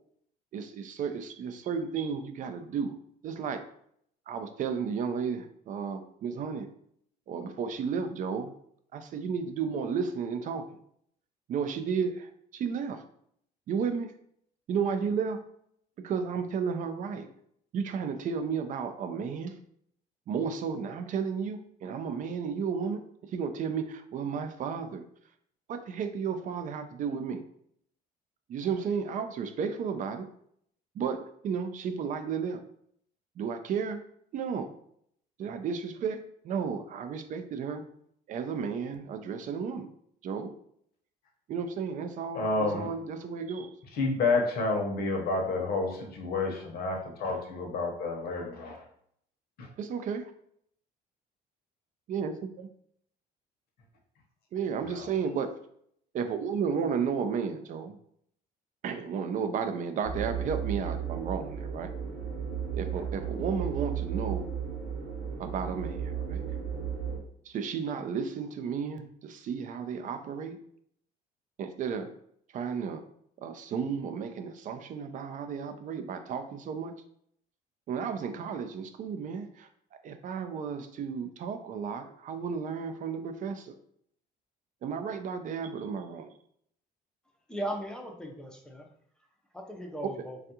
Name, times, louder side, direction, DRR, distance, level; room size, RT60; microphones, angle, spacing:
voice 1, 0.5-3.0 3.2-3.6 4.3-6.7 7.3-8.5 8.9-10.6 11.5-13.0 13.7-14.1 14.7-15.4 16.0-17.3 17.7-19.6 20.3-23.0 23.3-25.0 25.7-27.4 28.5-30.3 30.9-32.6 33.4-34.0 34.3-34.7 35.4-37.8 38.3-39.9 40.2-40.5 41.5-43.7 49.8-50.3 52.1-52.7 54.5-55.5 56.1-58.0 58.8-61.9 62.7-64.5 65.4-66.4 67.4-70.6 71.6-72.1 72.5-73.0 73.4-76.9 77.9-79.7 80.0-83.8 84.8-86.3, right 6 dB, 50° right, 8 dB, 0.4 m, -33 dB
voice 2, 42.3-42.9 44.0-48.8 49.6-49.7 54.9-55.0, left 3 dB, 65° left, 2 dB, 0.8 m, -29 dB
sound 1, 60.0-67.2, right 7 dB, 80° right, 0.9 m, -34 dB
voice 3, 87.5-88.9 89.5-90.4, right 1 dB, 5° left, 1 dB, 0.5 m, -37 dB
3.5 x 2.4 x 2.7 m, 0.68 s
cardioid pair, 110°, 17 cm